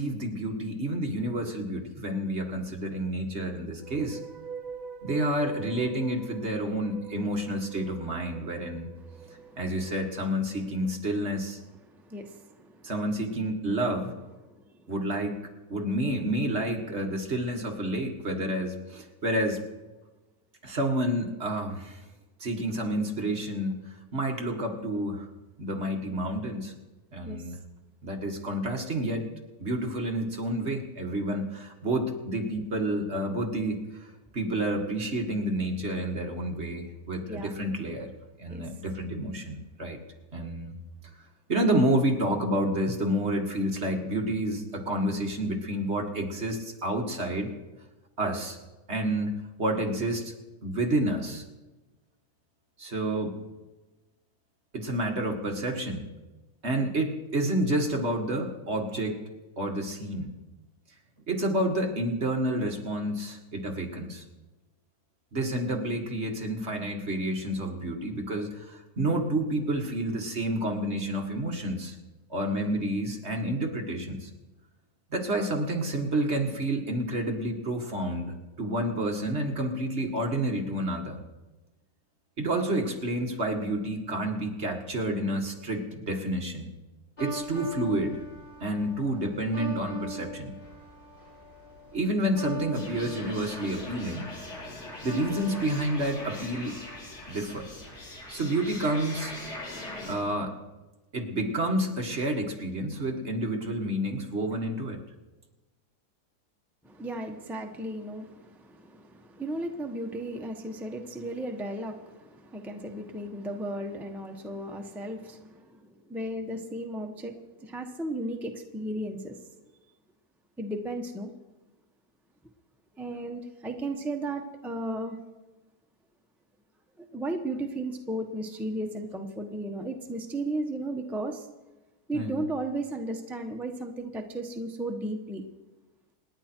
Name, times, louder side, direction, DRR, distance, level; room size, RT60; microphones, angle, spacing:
voice 1, 0.0-4.2 5.0-8.9 9.6-11.6 12.8-14.1 14.9-19.6 20.6-22.0 22.4-25.3 25.6-26.7 27.1-27.6 28.0-29.3 29.6-38.1 38.4-40.0 40.3-40.8 41.5-47.5 48.2-48.6 48.9-50.3 50.6-51.4 52.8-53.4 54.7-56.1 56.6-59.2 59.6-60.3 61.3-64.2 65.3-72.0 72.3-74.3 75.1-81.2 82.4-86.7 87.2-88.2 88.6-90.6 91.9-94.3 95.0-96.8 97.3-97.7 98.3-99.4 100.0-100.6 101.1-105.0 132.1-132.4, right 1 dB, 45° right, 2 dB, 2.0 m, -29 dB
sound 1, 3.7-11.0, right 6 dB, 65° right, 1.7 m, -44 dB
voice 2, 9.1-9.6 12.0-12.9 14.7-14.9 27.2-27.4 37.3-37.5 38.5-38.6 106.8-119.4 120.6-121.3 123.0-125.2 127.0-131.5 132.1-135.5, right 1 dB, ahead, 3 dB, 1.1 m, -35 dB
sound 2, 87.2-98.1, right 1 dB, 60° left, 4.4 m, -42 dB
sound 3, 92.7-100.2, left 2 dB, 85° left, 3.5 m, -41 dB
27.0 x 10.5 x 4.5 m, 1.1 s
omnidirectional pair, 1.6 m